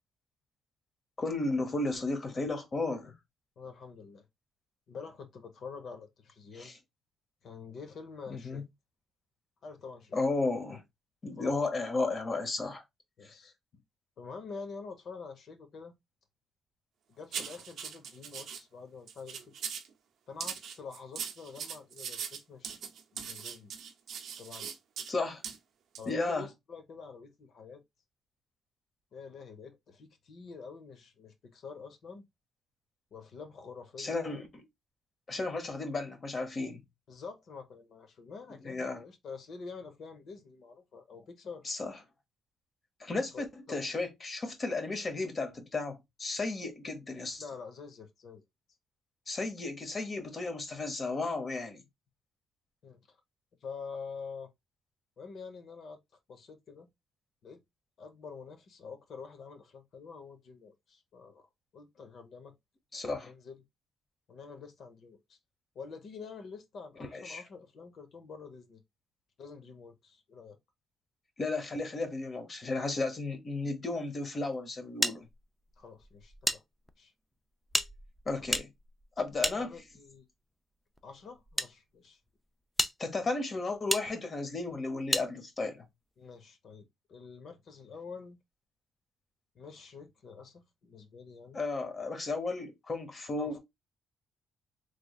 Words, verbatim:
كله فل يا صديقي، انت ايه الاخبار؟ أنا الحمد لله. امبارح كنت بتفرج على التلفزيون، كان جه فيلم شريك. مهم. عارف طبعا شريك. اوه، خرافي. رائع رائع رائع صح. يس. المهم يعني وأنا بتفرج على شريك وكده، جت في الآخر كده دريم واتش بعد ما بتاع يقفل. فأنا قعدت لحظات كده بجمع كده ده الفيلم مش من ديزني طبعا. صح. فبدأت أبص يا بقى كده على بقية الحاجات. يا إلهي، لقيت في كتير أوي مش مش بيكسار أصلا، وأفلام خرافية. عشان عشان ما كناش واخدين بالنا، مش عارفين. بالظبط، ما كنا ما في دماغك يعني، ما يا قشطة، أصل إيه اللي بيعمل أفلام ديزني معروفة أو بيكسار. صح. بمناسبة اتفرجت. شريك، شفت الانيميشن الجديد بتاع بتاعه سيء جدا يا لا اسطى. لا، زي الزفت زي الزفت. سيء سيء بطريقة مستفزة، واو يعني. مم. فا المهم يعني إن أنا قعدت بصيت كده، لقيت أكبر منافس أو أكتر واحد عامل أفلام حلوة هو دريم ووركس، فقلت أكلمك صح. ننزل ونعمل ليست عن دريم ووركس، ولا تيجي نعمل ليست عن أحسن ماشي. عشر أفلام كرتون بره ديزني. مش لازم دريم ووركس، إيه رأيك؟ لا لا، خليها خليها في دي موكس عشان حاسس لازم نديهم ذا فلاورز زي ما بيقولوا. خلاص ماشي، اتفقنا ماشي. اوكي، ابدا انا. نعمل عشرة عشرة ماشي. تعالى نمشي من اول واحد واحنا نازلين، واللي واللي قبله في طايله. ماشي طيب، المركز الأول مش شريك للأسف بالنسبة لي يعني. آه، المركز الاول كونغ كونغ فو.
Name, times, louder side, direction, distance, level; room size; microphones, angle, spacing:
voice 1, 1.2-3.1 6.5-6.7 8.3-8.6 10.1-10.8 11.2-12.8 13.2-13.3 25.1-25.4 26.1-26.5 34.0-34.6 35.3-36.8 38.6-39.0 41.6-41.9 43.0-47.4 49.3-51.8 62.9-63.3 67.1-67.4 71.4-75.3 78.3-78.7 79.2-79.8 83.0-85.9 91.5-93.6, left 3 dB, 35° left, 1.1 m, -34 dB
voice 2, 3.6-4.2 4.9-6.7 7.4-8.6 9.6-10.2 11.4-11.6 13.2-13.8 14.2-15.9 17.1-19.5 20.3-22.8 23.1-23.7 24.4-24.7 26.0-27.8 29.1-32.3 33.1-34.2 37.1-41.6 43.3-43.8 47.4-48.4 52.8-53.0 53.6-54.5 55.2-56.0 56.3-56.9 57.4-57.6 58.0-61.4 61.7-62.5 63.2-63.6 64.3-65.4 65.7-68.8 69.4-70.6 75.8-76.6 77.0-77.1 78.4-78.5 79.6-80.3 81.0-82.2 86.2-88.4 89.5-91.6 93.4-93.6, left 5 dB, 60° left, 1.0 m, -47 dB
sound 1, 17.3-18.6 19.1-19.9 20.4-25.1 25.4-25.6 25.9-26.1, right 7 dB, 70° right, 0.7 m, -40 dB
sound 2, 75.0-76.6 76.9-77.0 77.7-80.2 81.0-81.7 82.3-82.4 82.8-82.9 83.9-84.0 85.1-85.3, equal, 5° left, 0.4 m, -32 dB
3.4 x 3.2 x 2.4 m
cardioid pair, 90°, 0 cm